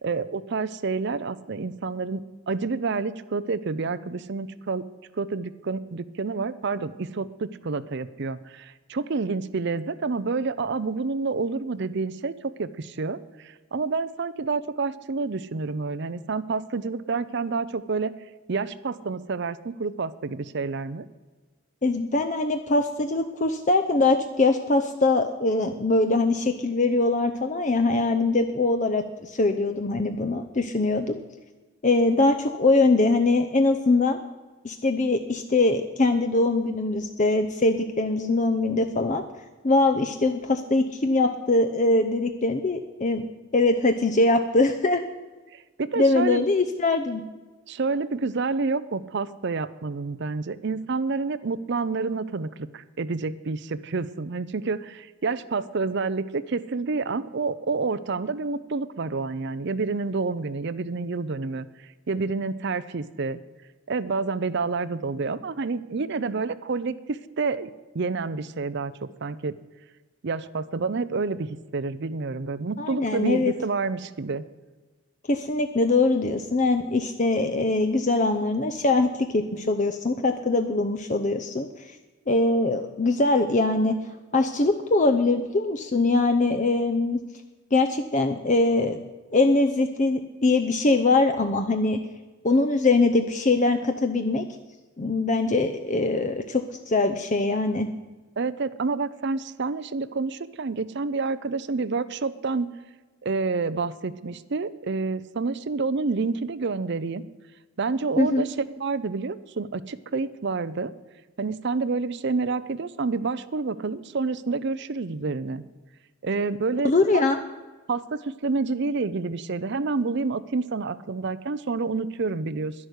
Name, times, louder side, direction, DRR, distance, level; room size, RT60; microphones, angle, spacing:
voice 1, 0.0-2.2 2.5-4.8 5.1-12.3 12.6-18.1 18.5-21.1 45.5-46.4 47.7-63.4 63.9-69.5 70.2-74.4 98.4-102.7 103.2-107.2 107.8-110.9 111.4-115.6 116.2-117.2 117.9-122.7, right 4 dB, 55° right, 14 dB, 0.6 m, -28 dB
voice 2, 21.8-31.2 31.8-34.2 34.6-39.2 39.6-43.2 43.5-45.0 46.0-47.2 72.8-73.5 75.3-81.7 82.3-84.0 84.3-87.2 87.7-89.0 89.3-92.0 92.4-94.4 95.0-97.9 108.2-108.4 116.8-117.4, left 2 dB, 35° left, 6 dB, 0.7 m, -22 dB
11.0 x 11.0 x 8.1 m, 1.3 s
head